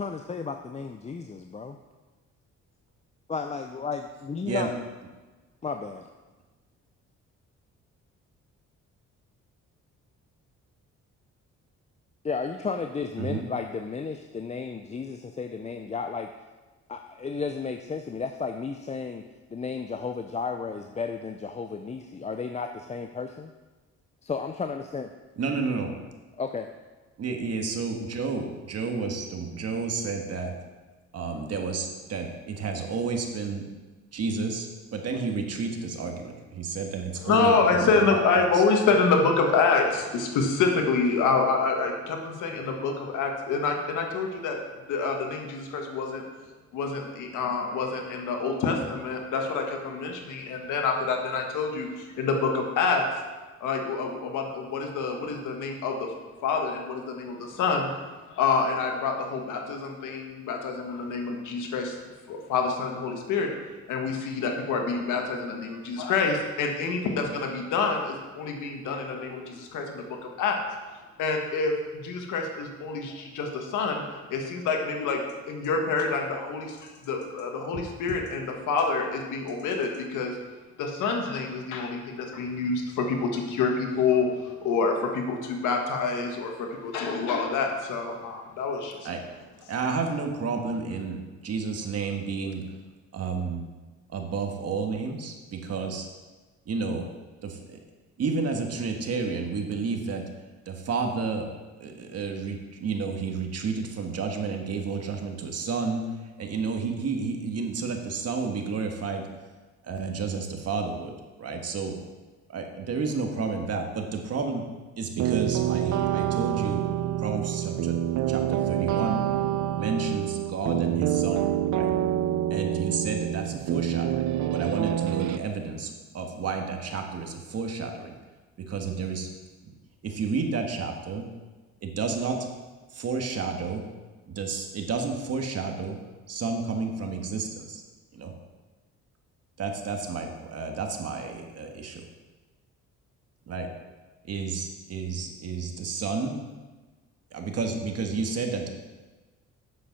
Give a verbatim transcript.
trying to say about the name Jesus, bro? Like, like, like, you yeah. know, my bad. Yeah, are you trying to dismin like diminish the name Jesus and say the name God? Like, I, it doesn't make sense to me. That's like me saying the name Jehovah Jireh is better than Jehovah Nisi. Are they not the same person? So I'm trying to understand. No, no, no, no. Okay. Yeah, yeah. So Joe, Joe was Joe said that um, there was that it has always been Jesus, but then he retreated his argument. He said that it's no. I said in the, I always said in the book of Acts specifically. I, I, I kept on saying in the book of Acts, and I and I told you that the, uh, the name Jesus Christ wasn't wasn't uh, wasn't in the Old Testament. That's what I kept on mentioning. And then after that, then I told you in the book of Acts, like about what is the what is the name of the Father and what is the name of the Son. Uh, and I brought the whole baptism thing, baptizing in the name of Jesus Christ, Father, Son, and Holy Spirit. And we see that people are being baptized in the name of Jesus Christ. And anything that's going to be done is only being done in the name of Jesus Christ in the book of Acts. And if Jesus Christ is only just the Son, it seems like maybe like in your paradigm, the Holy, the, uh, the Holy Spirit and the Father is being omitted because the Son's name is the only thing that's being used for people to cure people or for people to baptize or for people to do all of that. So um, that was just... I, I have no problem in Jesus' name being um, above all names because, you know, the, even as a Trinitarian, we believe that the Father, uh, re, you know, he retreated from judgment and gave all judgment to his Son. And, you know, he, he, he you know, so that the Son will be glorified uh, just as the Father would, right? So I, there is no problem in that. But the problem is because I, I told you Proverbs chapter, chapter thirty-one mentions God and his Son, right? And you said that that's a foreshadowing. But I wanted to know the evidence of why that chapter is a foreshadowing. Because there is, if you read that chapter, it does not foreshadow this, it doesn't foreshadow Son coming from existence, you know. That's that's my uh, that's my uh, issue. Like, is is is the Son, because because you said that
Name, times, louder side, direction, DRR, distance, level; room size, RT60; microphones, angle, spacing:
voice 1, 0.0-1.8 3.3-4.7 5.6-6.1 12.2-16.3 16.9-23.5 24.2-25.1 26.4-26.7, left 5 dB, 25° left, 6 dB, 0.5 m, -33 dB
voice 2, 25.4-25.9 27.2-30.5 31.1-33.7 34.1-37.8 38.1-38.6 89.0-89.2 89.7-92.6 93.1-93.6 94.1-96.1 96.7-97.0 97.4-97.8 98.2-100.3 100.7-101.5 101.8-106.1 106.4-109.3 109.8-111.1 111.4-112.0 112.5-114.7 115.0-116.8 117.2-118.0 118.3-119.3 119.7-121.9 122.5-128.1 128.7-129.3 130.0-131.3 131.8-132.5 132.9-133.9 134.3-136.0 136.3-137.8 138.1-138.3 139.6-142.1 143.5-143.7 144.2-146.4 147.3-148.7, right 4 dB, 55° right, 3 dB, 1.5 m, -31 dB
voice 3, 37.2-44.6 44.9-46.2 46.7-53.0 53.6-56.1 56.4-57.9 58.3-62.0 62.3-63.5 63.9-70.6 71.2-74.0 74.3-80.4 80.8-89.1, left 4 dB, 85° left, 3 dB, 1.6 m, -27 dB
sound 1, 75.3-75.4 75.6-75.7 76.0-76.1 76.7-77.4 77.7-78.3 78.8-78.9 79.5-80.0, left 3 dB, 50° left, 1.5 m, -44 dB
sound 2, 115.2-125.4, right 11 dB, 70° right, 0.6 m, -27 dB
7.7 x 6.8 x 5.7 m, 1.2 s
cardioid pair, 90°, 30 cm